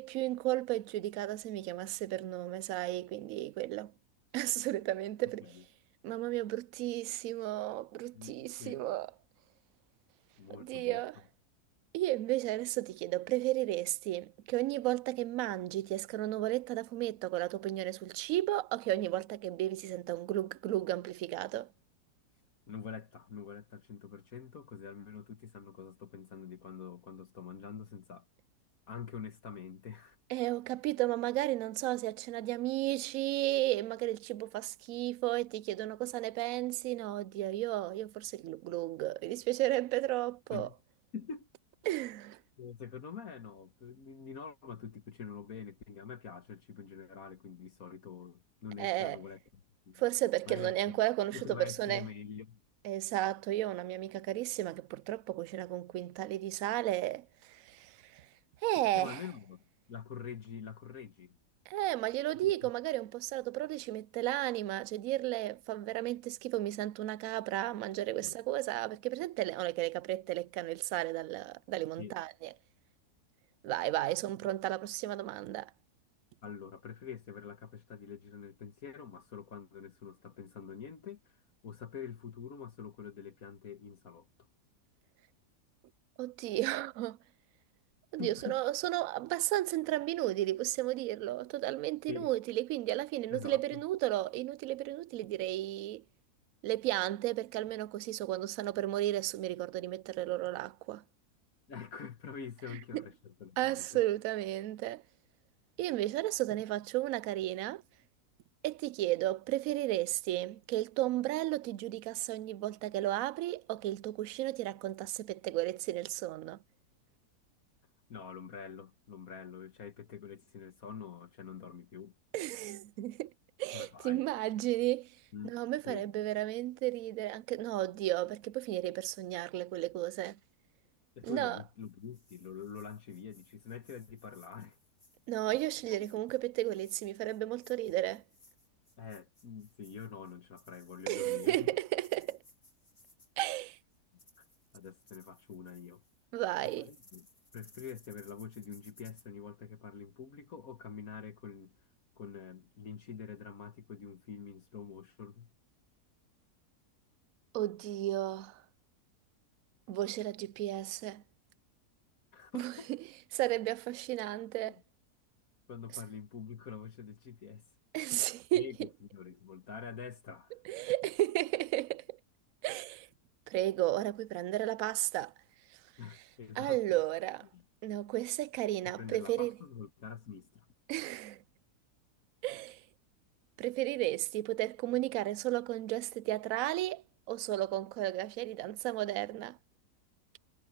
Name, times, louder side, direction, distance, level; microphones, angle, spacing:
voice 1, 0.0-3.9 4.3-5.6 6.0-9.1 10.5-11.2 11.9-21.7 30.3-40.7 41.9-42.4 48.8-49.2 50.0-52.1 52.8-58.3 58.6-59.2 61.7-72.5 73.6-75.7 86.2-87.2 88.1-96.0 96.6-101.0 102.9-103.0 103.6-105.0 105.8-107.8 108.6-116.6 122.3-123.3 123.6-125.1 125.4-130.4 131.3-131.6 135.3-138.2 141.1-142.4 143.4-143.8 146.3-146.9 157.5-158.6 159.9-161.2 162.5-163.0 163.3-164.8 167.9-168.7 170.7-172.2 172.6-173.1 173.5-175.3 176.6-177.5 177.8-179.5 180.9-181.4 182.4-182.8 183.6-189.6, right 16 dB, 70° right, 0.9 m, -33 dB
voice 2, 8.1-8.8 10.4-11.0 22.7-28.3 28.9-30.2 40.5-40.8 41.1-41.5 42.6-50.0 50.5-51.0 51.3-52.6 58.9-59.6 59.9-61.4 62.4-62.5 68.2-68.4 72.0-72.2 76.4-84.3 88.2-88.6 92.1-92.3 93.3-93.8 101.7-104.0 118.1-122.1 123.7-124.3 125.3-125.5 125.8-126.1 131.2-134.8 135.9-136.1 139.0-141.7 144.7-146.0 146.8-147.3 147.5-151.8 152.2-155.5 162.3-162.9 164.6-164.8 165.7-167.7 168.5-170.6 176.0-177.0 177.5-177.6 178.9-180.7, left 7 dB, 60° left, 1.8 m, -46 dB
sound 1, 131.8-143.5 143.9-146.2 146.6-149.3, left 2 dB, 35° left, 7.9 m, -63 dB
omnidirectional pair, 1.7 m